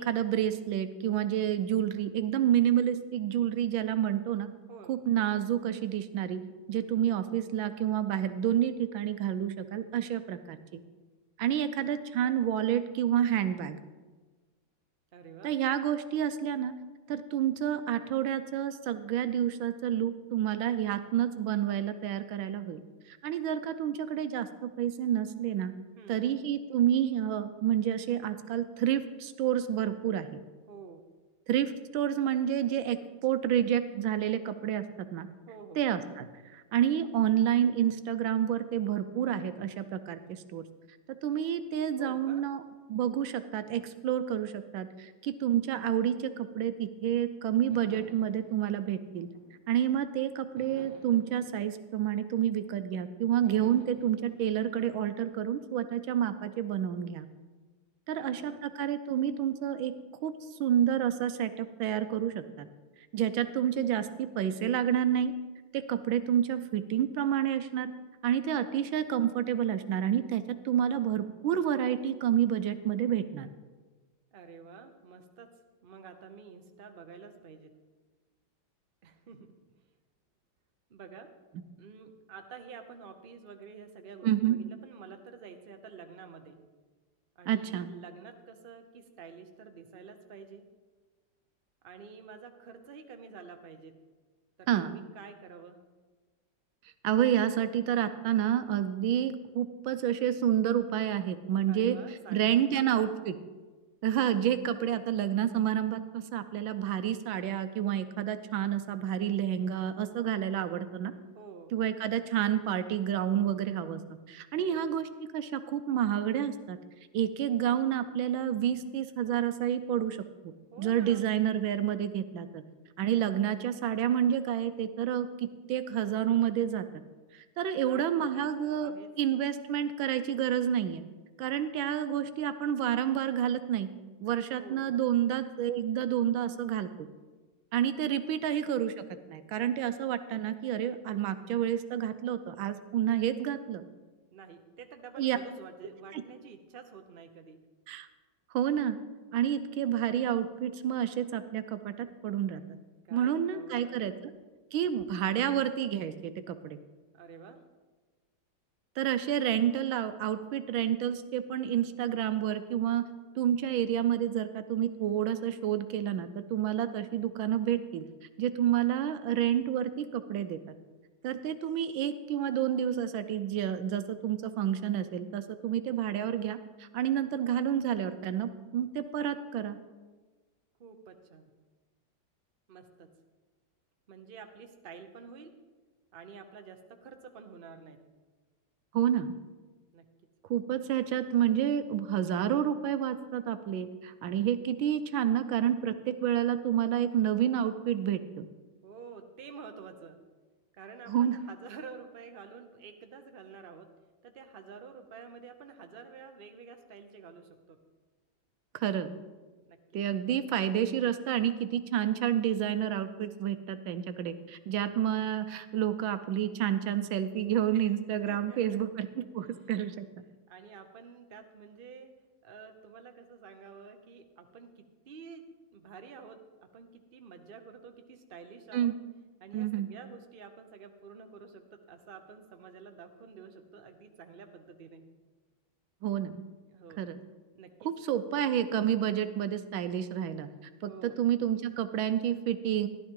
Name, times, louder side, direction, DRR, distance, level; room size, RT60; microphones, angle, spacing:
voice 1, 0.0-4.5 4.9-6.4 6.7-10.8 11.4-13.8 15.4-16.7 17.1-22.8 23.1-25.7 26.1-30.4 31.5-34.8 35.1-35.3 35.8-36.3 36.5-40.6 41.1-42.6 42.9-49.3 49.7-57.3 58.1-59.9 60.2-60.3 60.6-62.7 63.1-65.3 65.7-67.9 68.2-73.5 84.2-84.6 87.5-87.9 94.7-94.9 97.0-102.0 102.3-103.3 104.0-111.1 111.7-114.0 114.3-115.1 115.3-116.8 117.1-120.5 120.8-122.6 123.0-126.8 127.3-131.0 131.4-133.9 134.2-137.1 137.7-143.9 145.2-145.4 146.1-146.2 147.9-148.1 148.5-149.0 149.3-152.6 153.1-154.1 154.7-156.8 159.0-163.0 163.4-168.0 168.4-170.6 171.2-179.8 188.9-189.3 190.5-198.5 201.1-201.4 208.7-209.1 209.9-220.0 228.7-228.9 229.5-229.9 236.0-236.4 237.0-237.2 237.8-240.5 240.8-242.9, right 10 dB, 80° right, 11 dB, 1.4 m, -29 dB
voice 2, 15.1-15.5 26.0-26.3 30.7-31.0 35.5-35.8 42.0-42.4 58.1-58.6 74.3-75.5 75.8-77.7 79.0-79.6 80.9-81.3 81.8-86.6 87.4-90.7 91.8-94.0 94.6-95.8 101.7-103.1 111.3-111.7 114.6-114.8 120.7-121.2 127.8-129.1 134.6-134.9 144.3-147.6 153.0-154.1 157.1-157.6 180.8-181.5 182.7-183.1 184.1-185.5 186.1-188.0 189.9-190.1 198.8-200.2 200.7-203.9 204.2-207.8 209.7-210.0 217.7-217.9 218.3-218.8 220.5-222.1 222.4-225.4 225.7-226.4 226.7-228.9 229.4-235.1 236.7-237.0 237.5-237.9 240.9-241.2, right 6 dB, 50° right, 6 dB, 0.6 m, -49 dB
sound 1, 47.7-50.0 50.6-52.8 53.4-55.2, equal, 20° right, 0.9 m, -53 dB
14.5 x 11.5 x 3.7 m, 1.3 s
omnidirectional pair, 2.1 m